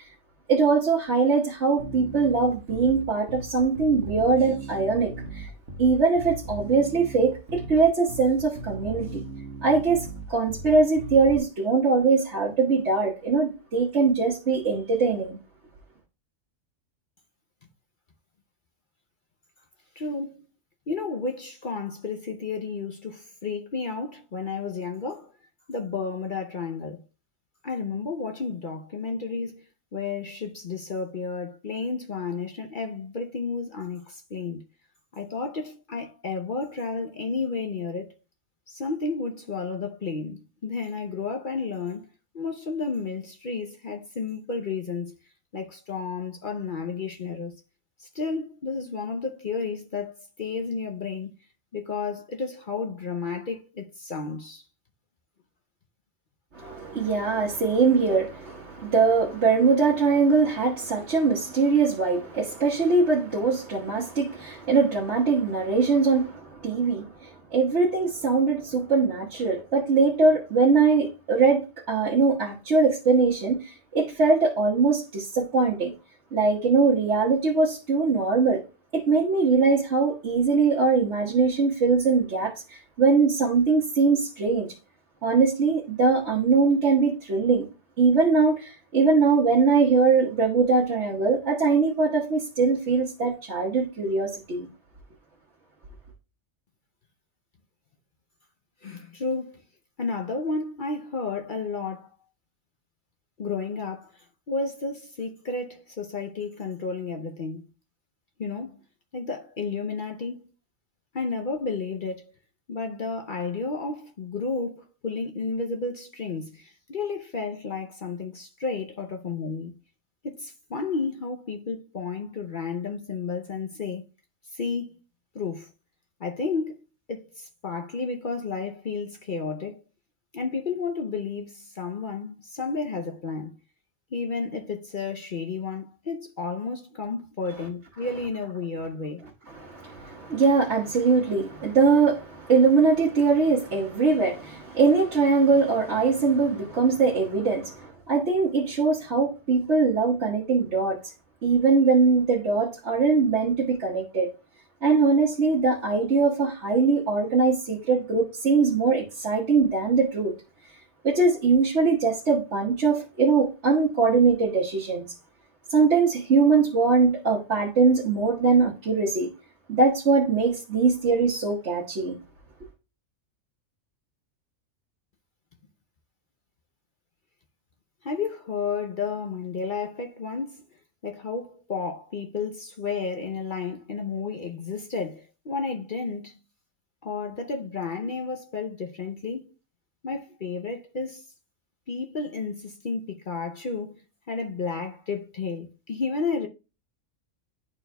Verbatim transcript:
It also highlights how people love being part of something weird and ironic. Even if it's obviously fake, it creates a sense of community. I guess conspiracy theories don't always have to be dark, you know, they can just be entertaining. True. You know which conspiracy theory used to freak me out when I was younger? The Bermuda Triangle. I remember watching documentaries where ships disappeared, planes vanished, and everything was unexplained. I thought if I ever traveled anywhere near it, something would swallow the plane. Then I grew up and learned most of the mysteries had simple reasons like storms or navigation errors. Still, this is one of the theories that stays in your brain because it is how dramatic it sounds. Yeah, same here. The Bermuda Triangle had such a mysterious vibe, especially with those dramatic, you know, dramatic narrations on T V. Everything sounded supernatural, but later, when I read, uh, you know, actual explanation, it felt almost disappointing. Like you know, reality was too normal. It made me realize how easily our imagination fills in gaps when something seems strange. Honestly, the unknown can be thrilling. Even now, even now when I hear Bermuda Triangle, a tiny part of me still feels that childhood curiosity. True. Another one I heard a lot growing up was the secret society controlling everything. You know, like the Illuminati. I never believed it, but the idea of group pulling invisible strings really felt like something straight out of a movie. It's funny how people point to random symbols and say, "See, proof." I think it's partly because life feels chaotic and people want to believe someone somewhere has a plan. Even if it's a shady one, it's almost comforting, really in a weird way. Yeah, absolutely. The Illuminati theory is everywhere. Any triangle or eye symbol becomes the evidence. I think it shows how people love connecting dots, even when the dots aren't meant to be connected. And honestly, the idea of a highly organized secret group seems more exciting than the truth, which is usually just a bunch of you know uncoordinated decisions. Sometimes humans want uh, patterns more than accuracy. That's what makes these theories so catchy. Have you heard the Mandela effect once? Like how po- people swear in a line in a movie existed when I didn't, or that a brand name was spelled differently? My favorite is people insisting Pikachu had a black tipped tail. Even I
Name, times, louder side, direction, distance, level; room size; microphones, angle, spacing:
voice 1, 0.5-5.5 5.8-9.2 9.6-10.0 10.3-15.4 56.5-71.6 71.9-75.9 76.3-78.6 78.9-84.7 85.2-87.6 88.0-94.7 139.5-151.0 151.4-154.3 154.8-160.3 161.0-165.1 165.7-169.3 169.8-172.2, right 4 dB, 60° right, 1.6 m, -22 dB
Bass guitar, 1.8-11.4, right 2 dB, 80° right, 1.2 m, -38 dB
voice 2, 20.0-20.5 20.9-25.3 25.7-27.0 27.6-29.6 29.9-34.6 35.1-38.1 38.7-42.1 42.3-45.1 45.5-47.5 48.0-51.3 51.7-54.6 98.8-99.6 100.0-102.1 103.4-107.7 108.4-108.8 109.1-110.4 111.1-112.2 112.7-119.7 120.2-124.1 124.5-125.0 125.3-125.7 126.2-129.8 130.3-133.5 134.1-139.3 178.0-180.7 181.0-186.4 187.0-189.4 190.0-191.2 191.9-196.5, left 4 dB, 45° left, 0.7 m, -32 dB
11.0 x 4.4 x 2.2 m
omnidirectional pair, 1.4 m